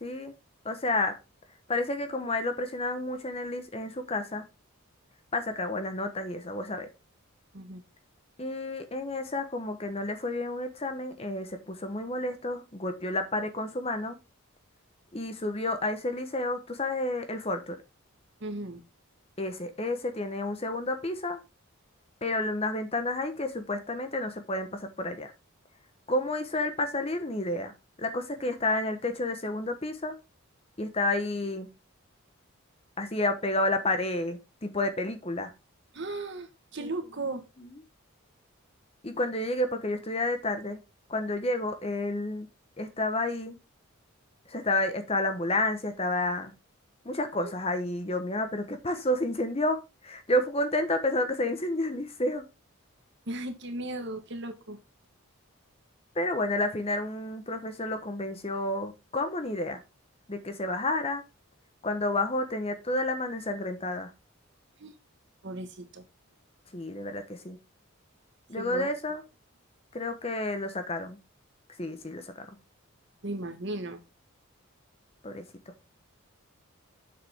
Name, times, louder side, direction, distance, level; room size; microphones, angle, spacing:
voice 1, 0.0-0.3 0.6-1.2 1.7-4.5 5.3-6.9 8.4-14.2 15.1-17.8 19.4-21.4 22.2-25.3 26.1-27.7 28.0-30.2 30.8-31.7 33.0-35.5 36.8-36.9 37.6-37.7 39.0-40.8 41.1-42.5 42.8-43.6 44.5-46.5 47.0-52.4 56.1-59.8 60.3-61.2 61.8-64.1 66.7-67.6 68.5-69.2 69.9-71.2 71.8-72.5 75.2-75.4, left 2 dB, 25° left, 1.0 m, -30 dB
voice 2, 18.4-18.8 35.9-37.4 47.4-47.6 53.3-54.8 64.8-64.9 65.4-66.0 68.6-68.9 73.2-74.0, right 2 dB, 55° right, 1.4 m, -36 dB
7.6 x 6.7 x 3.5 m
head